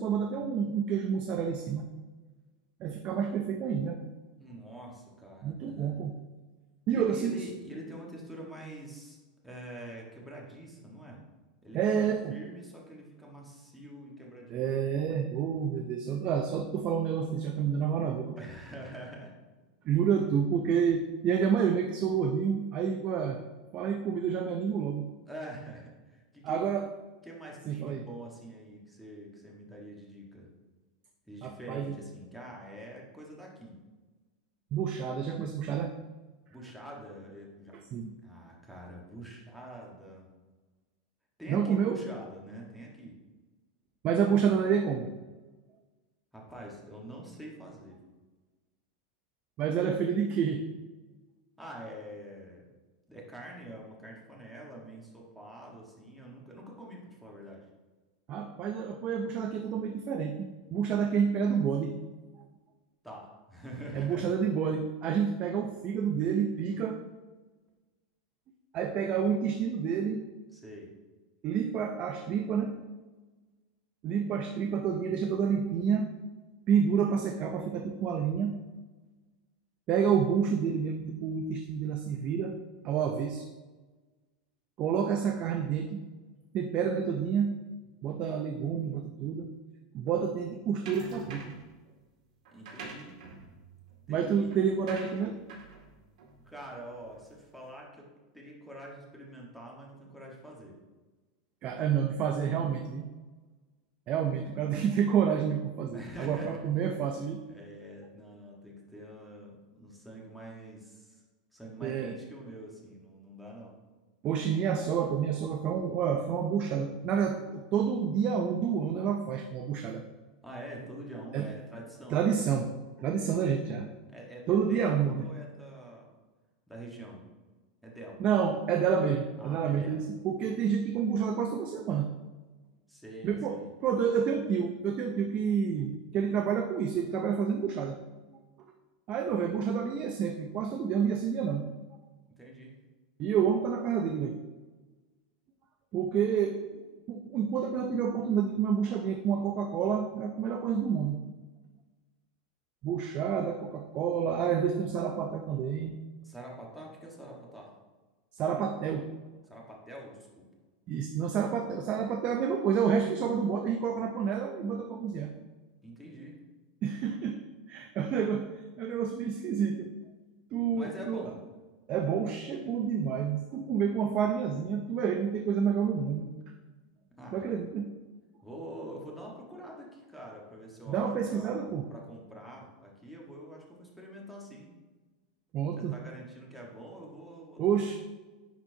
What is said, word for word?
Só bota até um, um queijo mussarela em cima. Vai ficar mais perfeito ainda. Nossa, cara. Muito bom, pô. E outra, ele, ele, ele tem uma textura mais é, quebradiça, não é? Ele é firme, só que ele fica macio e quebradiço. É, oh, meu Deus, só, pra, só tu falar um negócio desse já tá me dando agora a boca. Jura tu, porque. E ainda mais eu, né, que sou gordinho, aí fala em comida eu já me animo logo. É. Que, que, agora. O que mais tem de bom assim aí que você, que você me daria de dica? De diferente, assim, que ah, é coisa daqui. Buchada, já conhece buchada? Buchada? Já... Sim. Ah, cara, buchada. Tem não aqui comeu? Buchada, né? Tem aqui. Mas a buchada não é como? Rapaz, eu não sei fazer. Mas ela é feita de quê? Ah, é... É carne, é uma carne de panela, bem ensopado, assim. Eu nunca, eu nunca comi, pra te falar a verdade. Rapaz, a buchada aqui é totalmente diferente. Buchada aqui a gente pega do bode. Tá. É buchada de bode. A gente pega o fígado dele, pica. Aí pega o intestino dele. Sei. Limpa as tripas, né? Limpa as tripas todinha, deixa toda limpinha. Pendura pra secar, pra ficar tipo com a linha. Pega o bucho dele mesmo, tipo o intestino dele assim, vira ao avesso. Coloca essa carne dentro. Tempera bem todinha. Bota legume, bota tudo. Bota dentro de costura e frita. Mas tu teria coragem de comer? Cara, ó, se eu te falar que eu teria coragem de experimentar, mas não tenho coragem de fazer. Cara, não, de fazer realmente, viu? Realmente, o cara tem que ter coragem mesmo pra fazer. Agora, pra comer é fácil, viu? É, não, não, tem que ter um sangue mais. sangue mais é. quente que o meu, assim, não, não dá não. Poxa, minha sogra, minha sogra foi, um, ó, foi uma buchada. Na verdade, todo dia um do ano ela faz uma buchada. Ah, é? Todo dia um? É, é tradição. Tradição. Tradição da gente já. É, é todo dia um. Ou é da, da região? É dela? Não, é dela mesmo. Ah, é dela mesmo. Porque tem gente que come buchada quase toda semana. Sei. Meu, sei. Pronto, eu tenho um tio. Eu tenho um tio que, que ele trabalha com isso. Ele trabalha fazendo buchada. Aí, meu velho, buchada ali é sempre. Quase todo dia, um dia sim, dia não. Entendi. E eu amo estar na casa dele, velho. Porque enquanto a pessoa tiver a oportunidade de comer uma buchadinha com uma Coca-Cola, é a melhor coisa do mundo. Buchada, Coca-Cola, às vezes tem um sarapatel também. Sarapatel? O que é sarapatel? Sarapatel. Sarapatel? Desculpa. Isso, não sarapatel. Sarapatel é a mesma coisa, é o resto que sobra do bota, a gente coloca na panela e bota pra cozinhar. Entendi. é, um negócio, é um negócio bem esquisito. Tu, Mas é tu, bom. É bom, é bom demais. Se tu comer com uma farinhazinha, tu vai ver, não tem coisa melhor no mundo. Ah, tu acredita? Vou, vou dar uma procurada aqui, cara, pra ver se eu Dá uma pesquisada, pô. Pra comprar aqui, eu, vou, eu acho que eu vou experimentar sim. Pronto. Você tá garantindo que é bom, eu vou... vou... Oxe,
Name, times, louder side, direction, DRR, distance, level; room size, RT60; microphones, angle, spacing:
voice 1, 0.0-1.9 2.8-4.0 5.4-6.1 6.9-7.4 11.7-12.4 14.5-18.4 19.9-23.4 23.7-25.1 26.4-26.9 27.7-28.0 31.4-31.9 34.7-35.9 37.9-38.1 41.5-42.0 44.0-45.1 49.6-50.6 58.3-62.0 63.9-67.0 68.7-70.2 71.4-72.7 74.0-76.1 76.7-78.6 79.9-82.5 82.8-83.4 84.8-86.0 86.5-87.6 88.0-89.5 89.9-91.6 94.1-95.4 101.6-103.1 104.1-107.4 111.8-112.1 114.2-120.0 121.3-121.5 122.1-122.7 123.0-123.9 124.5-125.3 128.2-132.1 133.2-133.6 133.8-138.0 139.1-141.7 143.2-144.4 145.9-146.8 147.1-151.2 152.8-156.0 158.3-159.1 160.9-165.3 166.8-167.4 167.7-168.5 168.8-169.9 170.5-171.3 171.9-176.3 177.3-177.9 180.9-181.9 185.5-186.0 187.6-188.0, right 7 dB, 30° right, 4 dB, 0.4 m, -29 dB
voice 2, 4.4-6.0 6.9-9.2 9.4-11.2 11.6-14.7 18.4-19.4 25.3-26.6 27.2-30.5 31.3-33.8 36.5-37.8 38.2-40.3 41.4-43.2 46.3-48.0 51.6-52.7 53.1-57.6 63.0-64.2 66.2-66.3 70.5-70.9 92.5-93.1 94.0-94.6 96.4-98.1 98.3-100.8 104.3-104.5 105.9-106.6 107.5-111.2 111.5-113.8 120.4-122.4 124.1-126.1 126.7-127.2 127.8-128.2 129.4-130.1 132.9-133.7 142.3-142.8 156.2-157.7 159.5-160.5 165.8-166.4 170.7-171.4 177.1-177.5 178.4-184.7 185.8-188.0, right 1 dB, ahead, -3 dB, 1.3 m, -46 dB
sound 1, 90.9-91.7 92.4-97.1, right 3 dB, 75° right, 2.0 m, -47 dB
10.0 x 4.3 x 2.7 m, 1.2 s
supercardioid pair, 155°, 4 cm